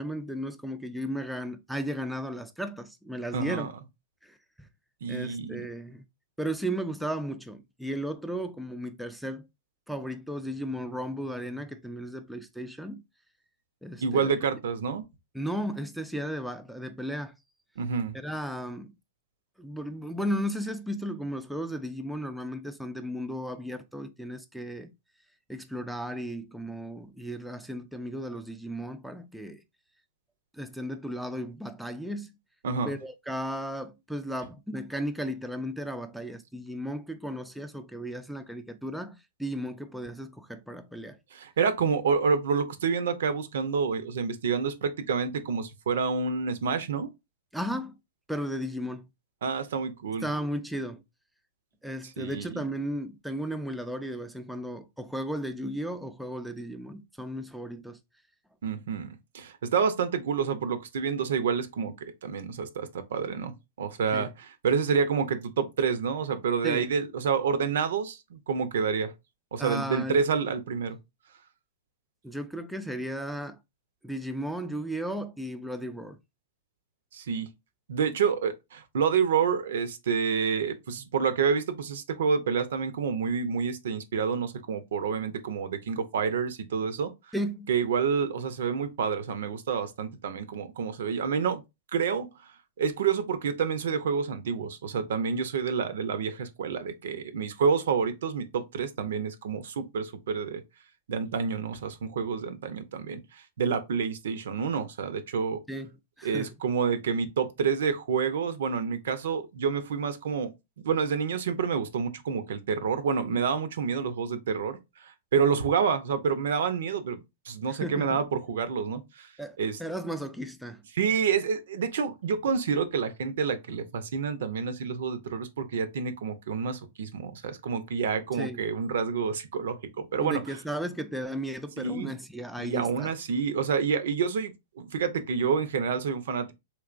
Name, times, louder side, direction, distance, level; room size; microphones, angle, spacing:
voice 1, 0.0-3.7 4.2-4.4 5.1-6.0 6.4-9.5 9.9-13.0 13.8-14.3 15.3-17.3 18.1-18.9 19.6-24.9 25.5-29.6 30.5-32.3 32.9-41.2 47.5-48.0 48.3-49.0 50.2-51.0 51.8-58.0 64.1-64.3 66.6-66.9 69.6-70.2 72.2-73.6 74.0-76.2 87.3-87.7 105.7-105.9 106.2-106.5 117.7-118.2 119.4-120.8 128.3-128.6 130.2-133.1, equal, ahead, 0.4 m, -35 dB
voice 2, 3.3-3.7 5.0-5.7 14.0-15.0 17.8-18.2 32.6-32.9 41.3-47.1 49.4-50.3 52.2-52.6 58.6-69.1 69.5-71.0 77.1-77.5 77.9-87.1 87.7-91.6 91.9-92.3 92.8-100.6 101.1-105.6 106.2-110.5 110.8-119.3 119.6-119.8 120.9-130.4 131.8-132.1 132.6-136.5, right 6 dB, 70° right, 0.5 m, -28 dB
3.3 x 2.8 x 2.4 m
hypercardioid pair, 115°, 0 cm